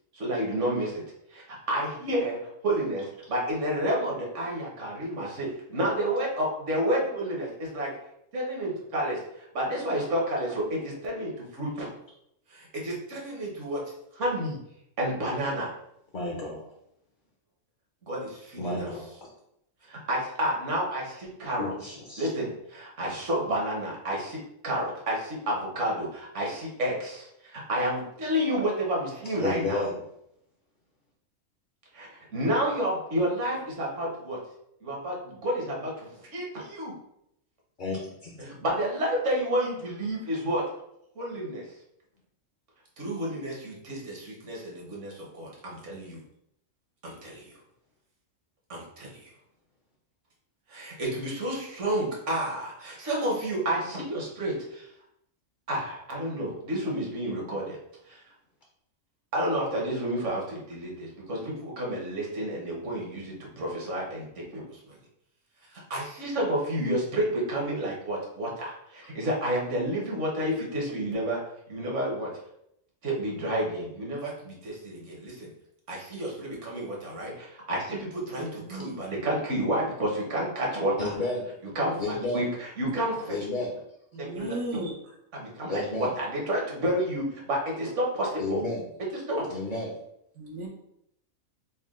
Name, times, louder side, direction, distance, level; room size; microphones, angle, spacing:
voice 1, 0.1-1.0 1.3-2.4 2.6-7.9 8.3-11.9 12.5-13.8 14.1-14.6 15.0-15.7 18.0-18.9 19.9-21.9 22.2-29.9 31.9-34.4 34.8-36.9 38.4-40.6 41.2-41.6 43.0-46.2 47.0-47.5 48.7-49.3 50.7-54.9 55.7-57.8 58.1-58.2 59.3-64.3 64.5-65.0 65.7-71.4 71.7-72.3 73.0-75.5 75.9-81.1 81.7-83.4 84.2-84.6 85.3-88.6 89.3-89.6, right 1 dB, 70° right, 1.4 m, -30 dB
voice 2, 16.1-16.7 18.6-19.3 21.6-22.3 29.4-29.9 37.8-38.3 81.0-81.5 82.0-82.4 83.3-83.7 85.7-86.1 88.4-88.8 89.5-89.9, left 2 dB, 45° left, 0.7 m, -32 dB
voice 3, 78.4-78.9 84.1-84.9 90.4-90.7, right 1 dB, 90° right, 1.4 m, -35 dB
4.2 x 2.2 x 3.6 m
omnidirectional pair, 1.3 m